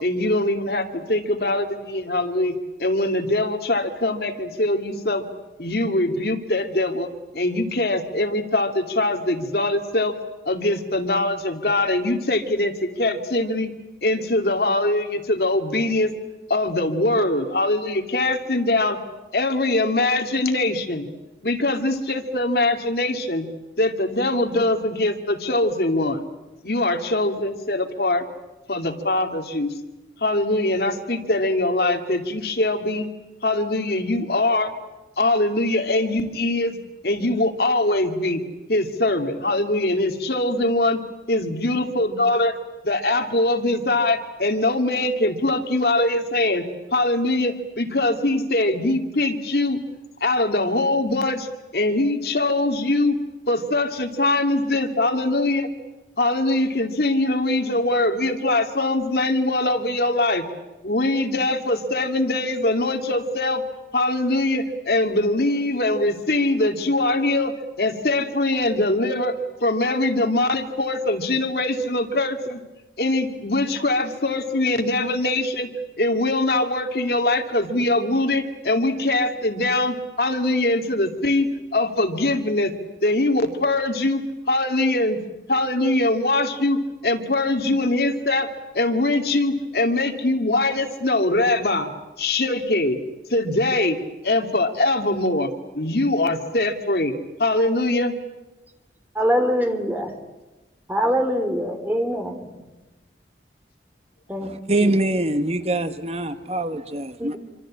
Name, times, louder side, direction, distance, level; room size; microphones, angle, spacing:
voice 1, 0.0-5.2 5.6-10.1 10.5-13.7 14.0-16.1 16.5-19.0 19.3-21.1 21.4-23.5 23.8-26.2 26.6-28.2 28.7-29.7 30.2-33.1 33.4-34.7 35.2-36.8 37.0-38.4 38.7-41.0 41.3-42.6 42.8-46.6 46.9-49.8 50.2-51.5 51.7-53.2 53.5-55.7 56.2-60.4 60.8-63.6 63.9-67.5 67.8-69.3 69.6-72.6 73.0-75.7 76.0-82.7 83.0-85.2 85.5-88.5 88.7-93.0 93.3-94.0 94.2-95.5 95.7-97.1 97.4-98.1, left 2 dB, 60° left, 2.5 m, -22 dB
voice 2, 99.1-100.1 100.9-102.5 104.3-104.5 104.8-105.0 107.2-107.4, equal, 10° right, 3.2 m, -23 dB
voice 3, 104.4-107.4, right 1 dB, 35° right, 1.2 m, -24 dB
26.5 x 25.5 x 8.7 m
head